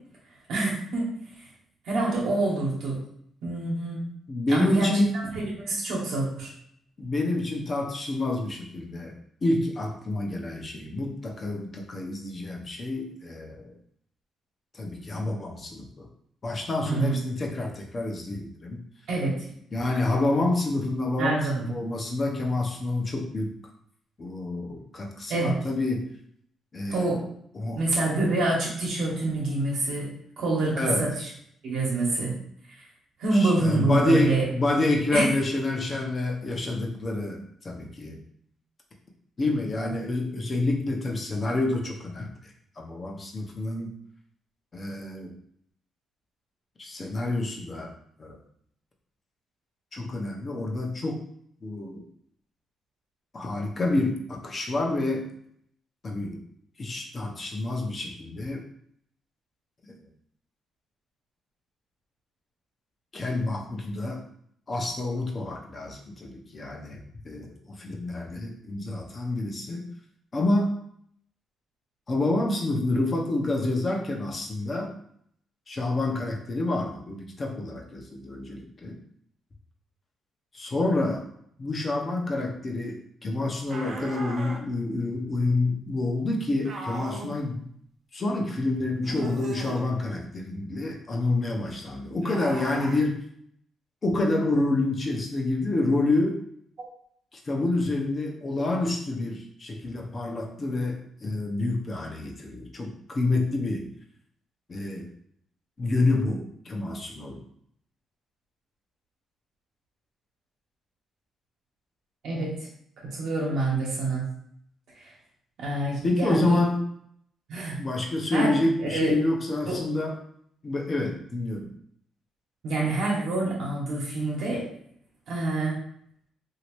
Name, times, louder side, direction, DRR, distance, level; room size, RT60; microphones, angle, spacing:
voice 1, 0.5-1.1 1.9-3.0 3.4-4.0 4.5-6.5 16.8-17.2 19.1-19.4 21.2-21.7 25.3-25.5 26.9-27.2 27.7-30.1 30.4-31.3 31.6-32.3 33.2-34.4 35.1-35.3 112.2-112.7 113.0-114.2 115.0-115.1 115.6-116.6 117.5-117.8 118.3-118.5 118.8-119.2 119.7-119.8 122.6-124.7 125.3-125.8, right 2 dB, 75° right, -4 dB, 1.1 m, -26 dB
voice 2, 4.3-5.1 7.0-9.1 9.4-13.7 14.7-16.1 16.4-18.8 19.7-23.5 24.2-26.1 26.7-27.1 27.5-27.8 30.8-31.1 33.3-38.2 39.4-42.3 42.8-43.9 44.7-45.3 46.8-47.9 48.2-48.4 49.9-51.2 51.6-52.0 53.3-55.3 56.0-56.4 56.8-58.6 63.1-64.2 64.7-69.9 70.3-70.8 72.1-74.9 75.7-79.0 80.5-81.3 81.6-87.7 88.1-93.2 94.0-96.4 97.3-103.9 104.7-105.1 105.8-107.4 116.0-116.8 117.8-120.2 120.6-121.7, left 2 dB, 35° left, 0 dB, 0.8 m, -28 dB
sound 1, 83.7-84.6 86.6-87.4 89.0-89.9 92.2-93.0, right 2 dB, 50° right, 0.6 m, -37 dB
3.0 x 2.8 x 3.0 m, 0.68 s
cardioid pair, 90°, 0 cm